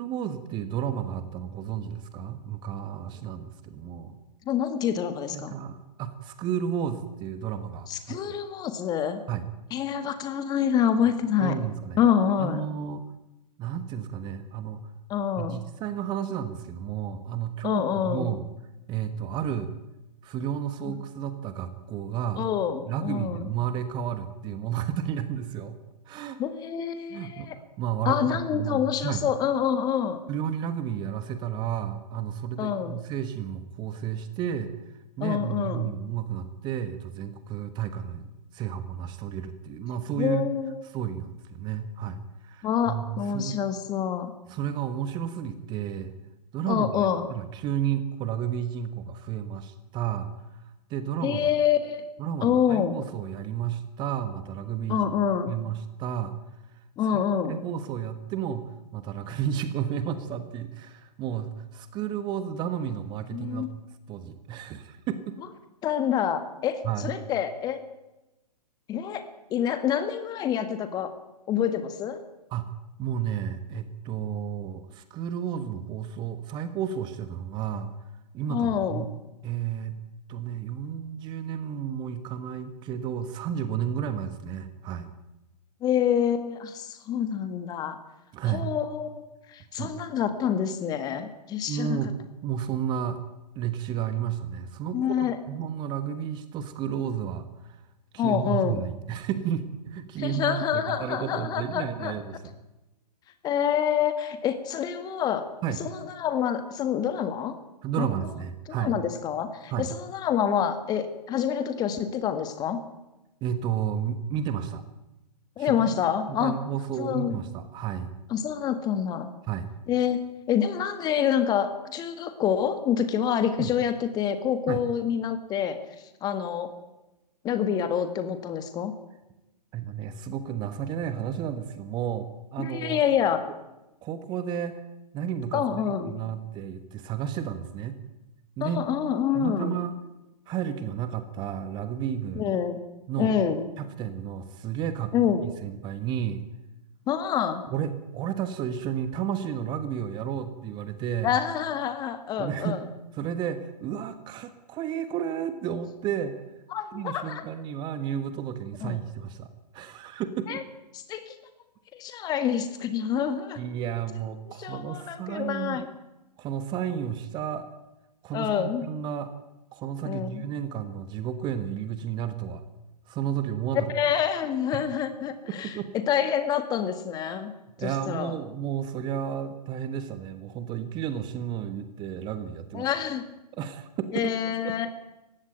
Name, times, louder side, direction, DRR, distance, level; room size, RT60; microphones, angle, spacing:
voice 1, 0.0-4.2 5.3-8.3 9.3-9.4 11.4-12.0 12.4-13.0 13.6-14.9 15.4-18.4 18.9-19.7 20.2-22.4 22.9-25.8 26.1-26.4 27.1-27.5 27.8-29.2 30.3-34.7 35.2-38.3 38.5-40.5 40.9-43.5 44.5-46.1 46.5-50.3 50.9-51.5 52.2-55.1 55.5-56.4 57.0-57.2 57.4-63.7 64.1-65.4 66.8-67.1 72.5-72.7 73.0-77.9 78.3-79.1 79.4-80.0 80.3-85.1 88.3-88.7 89.8-89.9 91.7-92.2 92.4-93.2 93.5-97.8 98.1-102.5 105.6-105.8 107.8-108.9 109.7-109.9 113.4-114.8 115.6-115.9 116.3-118.1 119.5-119.7 123.6-123.7 124.7-124.8 129.7-133.0 134.0-134.8 135.1-138.0 138.6-138.8 139.3-139.9 140.5-142.4 143.1-143.3 143.8-145.1 145.4-146.4 147.7-151.4 152.4-152.9 153.1-156.3 156.9-160.6 163.6-165.8 166.4-167.7 168.2-169.3 169.7-172.6 173.1-173.9 174.7-174.8 175.7-175.9 177.8-182.9 183.6-184.9, right 9 dB, 20° right, 11 dB, 1.4 m, -32 dB
voice 2, 4.5-5.5 7.9-9.2 9.7-11.5 11.9-12.6 15.1-15.6 17.6-18.3 20.8-21.0 22.3-23.4 26.4-27.6 28.0-30.2 32.6-33.0 35.2-35.9 40.2-40.8 42.6-44.3 46.7-47.3 51.2-52.0 52.4-53.0 54.9-55.6 57.0-57.5 63.3-63.7 65.8-67.8 68.9-69.2 69.5-71.1 71.5-72.2 78.5-79.0 85.8-88.0 88.5-92.0 94.9-95.4 98.2-98.8 100.2-102.1 103.4-105.4 105.8-107.6 108.0-108.1 108.7-112.8 115.6-116.5 117.0-117.4 118.3-119.3 119.9-120.2 120.5-125.8 126.2-126.7 127.4-128.9 132.6-133.4 135.5-136.2 138.6-139.7 142.3-142.8 143.2-143.7 145.1-145.4 147.1-147.6 151.2-152.8 156.7-157.4 158.8-159.0 160.5-160.6 161.1-161.3 161.9-163.6 164.6-165.9 168.3-168.9 170.0-170.4 173.9-175.8 176.1-177.5 177.8-178.3 182.7-183.2 184.1-184.9, left 8 dB, 20° left, 10 dB, 1.7 m, -27 dB
19.5 x 16.0 x 8.9 m, 0.99 s
figure-of-eight pair, 125°, 21 cm